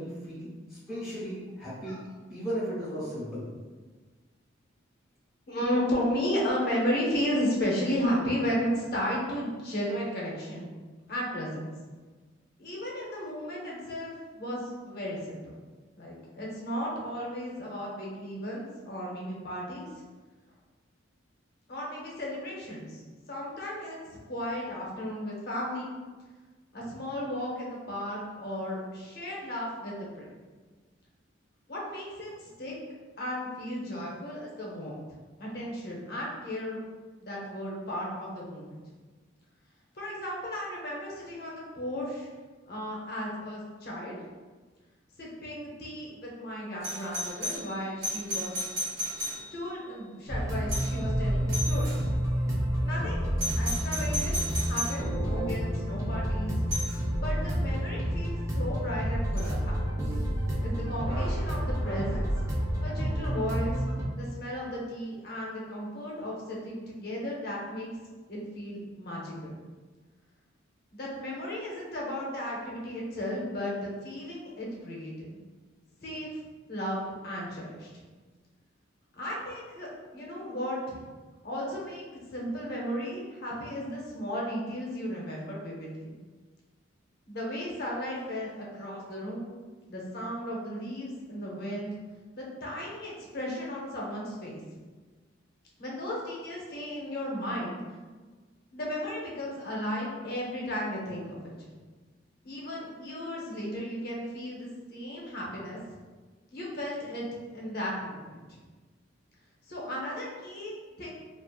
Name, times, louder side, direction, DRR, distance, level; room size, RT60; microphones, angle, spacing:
voice 1, 0.0-2.0 2.3-3.5, equal, 5° left, -12 dB, 1.0 m, -36 dB
voice 2, 5.5-10.7 11.1-11.7 12.6-15.5 16.0-20.0 21.7-23.0 23.3-24.0 24.3-25.9 26.7-30.3 31.7-32.7 33.2-35.0 35.4-36.8 37.2-38.8 39.9-42.3 42.7-44.2 45.2-48.5 49.5-52.0 52.8-53.3 53.5-54.4 54.7-56.5 57.2-60.0 60.6-62.4 62.8-63.9 64.1-67.9 68.3-69.6 70.9-75.1 76.0-76.3 76.7-77.9 79.1-81.0 81.4-82.0 82.3-86.2 87.3-89.6 89.9-91.9 92.3-94.6 95.8-97.8 98.7-101.7 102.4-105.8 106.5-107.3 107.5-108.6 109.7-111.1, equal, 50° left, -4 dB, 0.7 m, -34 dB
Doorbell, 46.8-49.8 50.7-51.1 51.5-52.0 53.4-55.0 56.7-57.0 59.4-59.5, equal, 60° right, 1.1 m, -34 dB
sound 1, 50.3-64.0, equal, 15° right, 0.4 m, -29 dB
2.6 x 2.4 x 2.3 m, 1.4 s
head